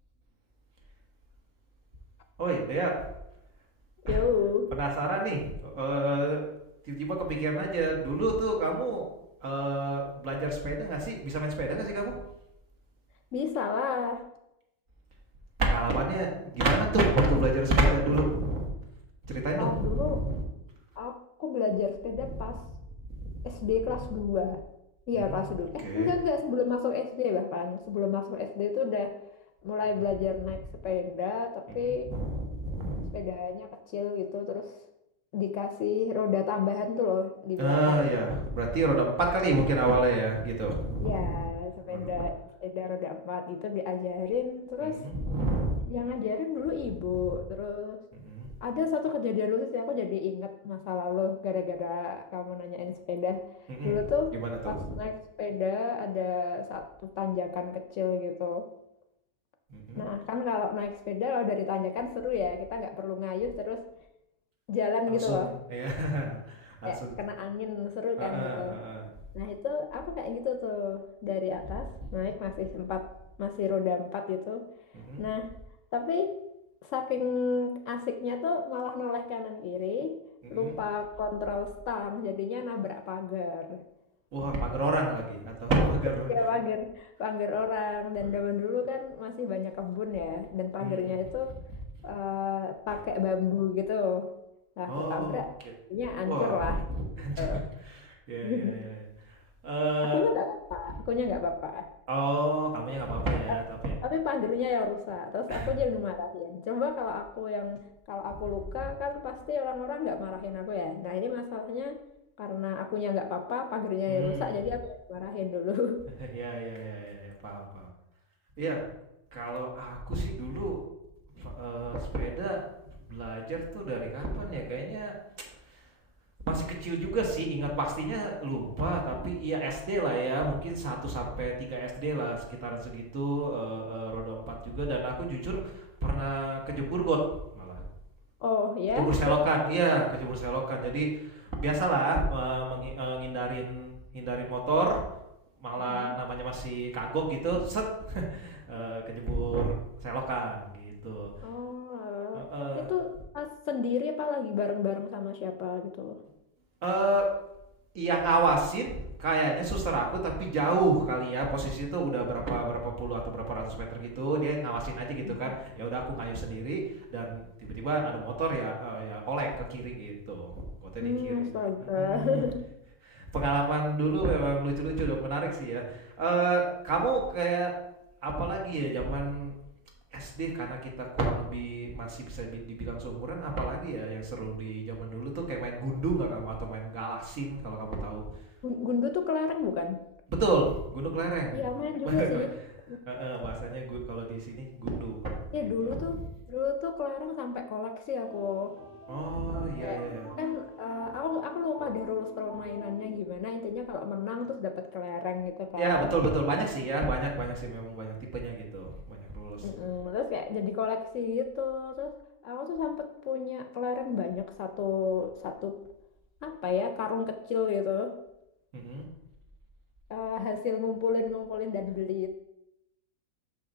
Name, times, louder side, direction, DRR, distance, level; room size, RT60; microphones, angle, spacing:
voice 1, 2.4-3.0 4.1-4.2 4.7-6.5 6.8-9.1 9.4-12.2 15.6-18.7 19.2-20.4 22.4-22.5 23.2-23.4 25.1-25.5 25.8-26.1 31.8-33.1 37.6-41.5 41.9-42.1 44.8-45.8 48.1-48.5 53.7-54.0 54.3-54.9 59.7-60.0 65.1-67.1 68.2-69.1 72.0-72.1 74.9-75.2 80.4-80.7 84.3-86.3 88.2-88.4 90.8-91.1 94.9-95.4 96.2-96.6 96.9-97.5 97.9-99.0 99.6-100.2 102.1-104.0 105.5-105.7 114.1-114.6 116.3-117.9 118.6-118.8 119.3-120.8 121.4-122.7 123.1-125.1 126.5-137.8 139.0-145.0 145.6-151.3 152.3-152.9 156.8-157.3 157.9-171.4 171.9-172.4 173.0-177.8 178.2-179.5 180.1-188.3 190.3-192.4 193.1-196.2 199.1-200.3 205.8-209.7 218.7-219.1, right 2 dB, 65° right, 1 dB, 1.6 m, -30 dB
voice 2, 4.0-4.7 13.3-14.2 19.6-20.2 21.0-22.6 23.4-24.6 25.1-29.1 29.6-32.1 33.1-34.8 35.3-38.2 41.0-42.4 42.6-45.0 45.9-48.0 48.6-53.4 53.8-54.3 54.6-58.7 60.0-63.8 64.7-65.5 66.8-68.8 69.3-73.1 73.4-74.7 75.2-75.5 75.9-76.4 76.8-80.2 80.5-83.8 86.2-91.5 92.0-94.3 94.8-95.5 95.9-96.8 97.4-97.6 98.4-98.8 100.1-101.9 103.5-103.6 104.1-112.0 112.4-116.1 138.4-139.4 145.8-146.2 151.4-152.5 152.7-156.2 165.2-165.5 171.0-172.7 184.4-184.5 188.6-190.0 191.5-192.5 192.9-193.0 195.5-196.2 196.5-198.8 199.8-200.0 200.4-206.0 209.6-212.2 212.4-215.8 216.4-218.2 220.1-222.3, left 6 dB, 70° left, 7 dB, 0.8 m, -31 dB
sound 1, 198.2-203.2, equal, 80° right, 2.0 m, -45 dB
6.1 x 5.3 x 3.9 m, 0.83 s
omnidirectional pair, 1.5 m